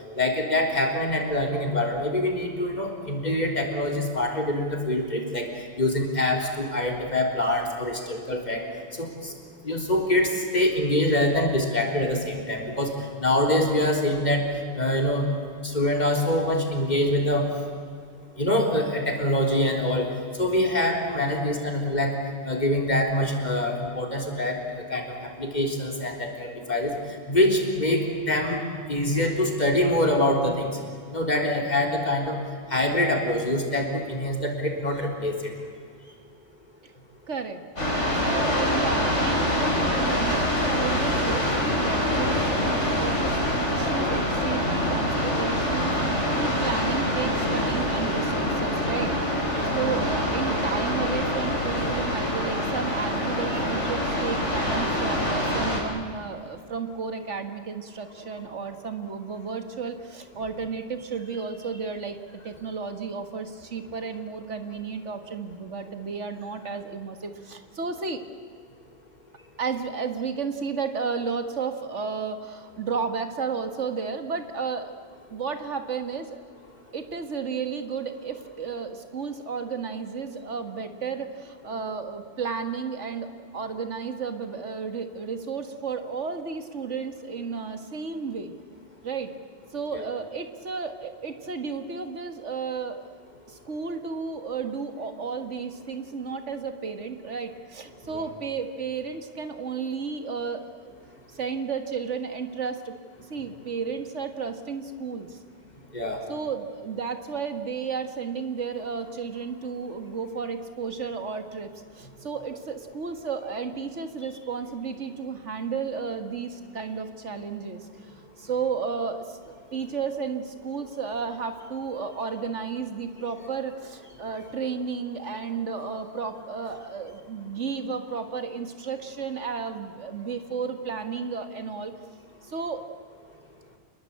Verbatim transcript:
like uh, that happen in a learning environment. Maybe we need to you know integrate technology smartly during the field trips, like using apps to identify plants or historical facts. So you so kids stay engaged rather than distracted at the same time, because nowadays we are seeing that uh, you know students are so much engaged with the you know uh, technology and all. So we have to manage this kind of like uh, giving that much uh, importance to that uh, kind of applications and that kind of devices, which make them easier to study more about the things. You know that uh, had the kind of hybrid approach, use tech to enhance the trip, not replace it. Correct. So, yeah, what you mentioned is uh, very true. Technology enables efficient and safer transportation, and planning takes time and resources, right? So, uh, in time away from home, like some academic trips take time from uh, someone uh, from core academic instruction, or some v- v- virtual alternative should be also there. Like the technology offers cheaper and more convenient option, but they are not as immersive. So see, as as we can see that uh, lots of uh, drawbacks are also there, but uh, what happen is it is really good if uh, schools organizes a better uh, planning and organize a b- b- uh, re- resource for all the students in a same way, right? So Yeah. uh, it's a it's a duty of this uh, school to uh, do a- all these things, not as a parent, right? So pa- parents can only uh, send the children and trust. See, parents are trusting schools, Yeah. so that's why they are sending their uh, children to go for exposure or trips. So it's a schools uh, and teachers responsibility to handle uh, these kind of challenges. So uh, s- teachers and schools uh, have to uh, organize the proper uh, training and uh, prop, uh, uh, give a proper instruction uh, before planning uh, and all. So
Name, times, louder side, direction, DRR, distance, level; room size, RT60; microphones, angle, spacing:
voice 1, 0.2-5.5 5.8-8.6 9.0-9.3 9.6-12.9 13.2-14.5 14.8-15.3 15.6-17.5 18.4-20.1 20.4-22.1 22.4-25.0 25.4-27.0 27.3-28.6 28.9-30.7 31.1-32.4 32.7-35.5 49.5-49.8 53.5-53.6 89.9-90.0 98.1-98.3 105.9-106.2, left 1 dB, 40° left, 1 dB, 3.9 m, -25 dB
voice 2, 37.3-37.6 38.1-49.5 49.7-68.2 69.6-74.9 75.3-76.4 76.9-88.5 89.0-89.3 89.7-93.1 93.5-100.9 101.3-103.0 103.3-105.4 106.3-111.7 112.0-117.8 118.4-119.4 119.7-131.9 132.4-132.8, right 5 dB, 85° right, 8 dB, 2.0 m, -33 dB
sound 1, 37.8-55.8, left 1 dB, 85° left, 5.3 m, -25 dB
28.0 x 21.0 x 8.6 m, 2.1 s
omnidirectional pair, 1.2 m